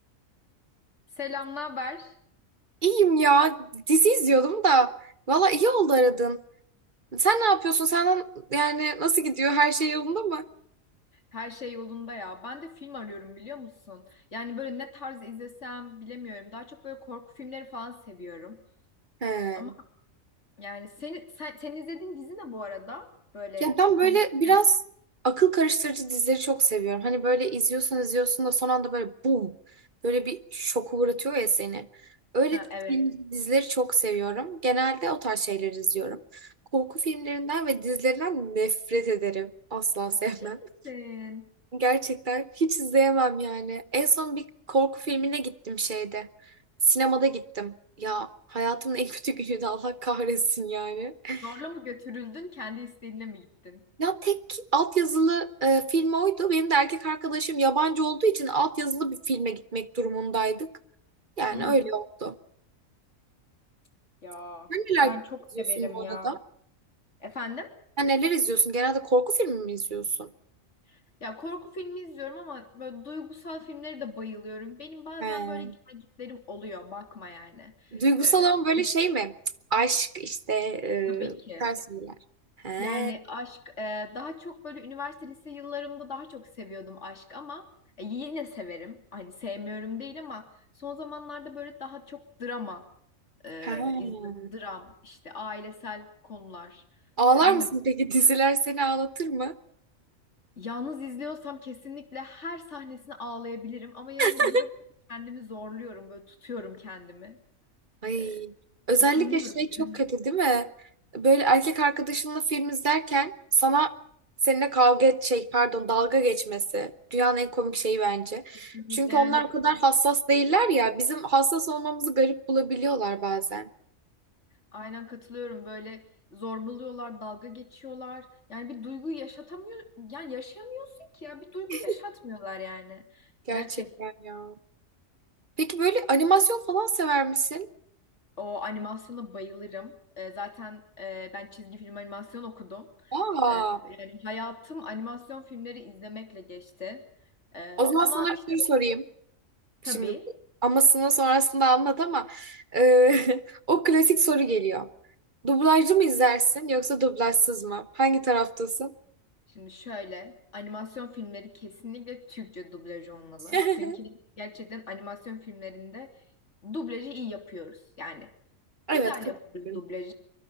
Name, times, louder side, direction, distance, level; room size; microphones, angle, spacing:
voice 1, 1.2-2.1 11.3-18.6 19.5-19.7 20.6-23.1 23.3-23.7 24.0-24.2 24.4-24.6 32.5-33.0 40.4-40.5 40.8-41.5 51.4-53.8 61.5-61.9 64.2-64.7 65.0-66.4 67.2-67.7 70.9-78.5 78.8-78.9 81.1-81.8 82.8-87.7 88.0-90.5 90.7-92.9 93.4-96.8 97.3-97.7 100.6-104.7 105.1-107.4 108.1-108.4 109.1-110.0 118.7-119.4 124.7-126.0 126.3-133.9 138.4-143.2 143.4-147.0 147.5-148.3 149.8-150.3 159.5-166.1 166.6-168.3 168.9-170.1, left 4 dB, 60° left, 3.4 m, -39 dB
voice 2, 2.8-6.4 7.1-10.4 19.2-19.7 23.6-24.7 25.2-29.6 30.0-31.9 32.3-32.6 32.9-36.2 36.7-40.6 41.7-46.3 46.9-51.4 54.0-60.7 61.4-62.3 64.7-65.2 65.6-66.4 68.0-70.3 75.2-75.7 77.9-79.3 79.7-81.3 81.6-82.1 82.6-83.1 93.6-94.5 97.2-99.5 104.2-104.7 108.0-108.5 108.9-110.7 111.1-113.9 114.4-123.7 131.7-131.8 133.5-133.6 134.0-134.5 135.6-137.7 143.1-143.8 147.8-149.0 149.8-150.2 150.6-154.9 155.4-158.9 163.5-164.0 168.9-169.1 169.7-169.8, right 4 dB, 40° right, 1.1 m, -25 dB
24.0 x 24.0 x 5.7 m
omnidirectional pair, 1.4 m